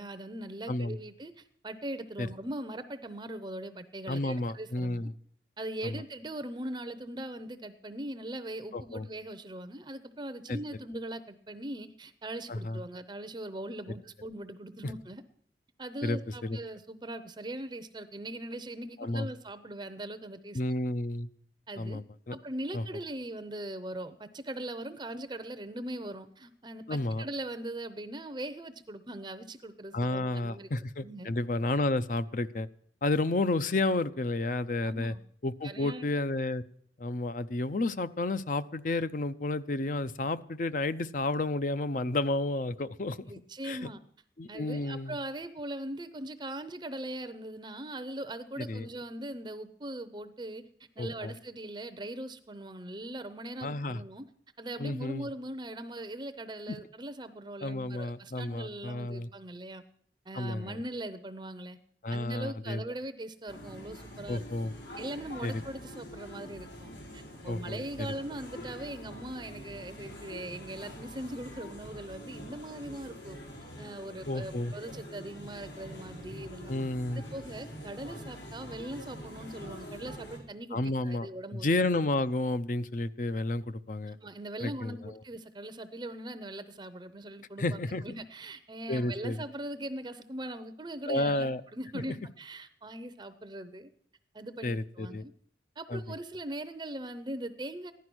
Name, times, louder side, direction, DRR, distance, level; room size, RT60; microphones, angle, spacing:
voice 1, 0.0-5.1 5.6-15.2 15.8-20.6 21.7-22.0 22.3-30.7 31.0-31.3 34.8-35.2 35.6-36.1 43.3-44.0 44.5-50.6 51.0-54.3 54.6-59.8 60.3-61.8 62.1-64.7 65.0-73.4 73.8-76.7 77.1-81.7 84.1-93.9 94.3-95.3 95.8-97.9, right 1 dB, 25° right, 11 dB, 0.6 m, -40 dB
voice 2, 4.1-5.1 5.8-6.0 8.7-9.1 10.5-10.6 12.5-12.8 16.0-16.6 19.0-19.3 20.5-21.3 21.8-22.4 22.7-22.8 26.9-27.2 29.9-32.7 33.0-35.1 35.4-36.6 37.0-43.3 43.6-43.9 44.4-45.2 48.6-48.9 51.0-51.3 53.6-54.0 54.8-55.3 56.7-56.8 57.6-59.3 60.3-60.8 62.0-62.8 64.3-64.7 65.4-65.5 67.5-68.1 74.3-74.7 76.7-77.2 80.7-84.2 84.6-85.2 87.6-88.0 88.9-89.4 91.1-91.6 91.9-92.0 94.6-95.2 95.9-96.0, left 2 dB, 45° left, 14 dB, 0.6 m, -31 dB
sound 1, 63.5-80.4, equal, 85° left, 4.0 m, -45 dB
15.0 x 11.5 x 6.2 m, 0.63 s
head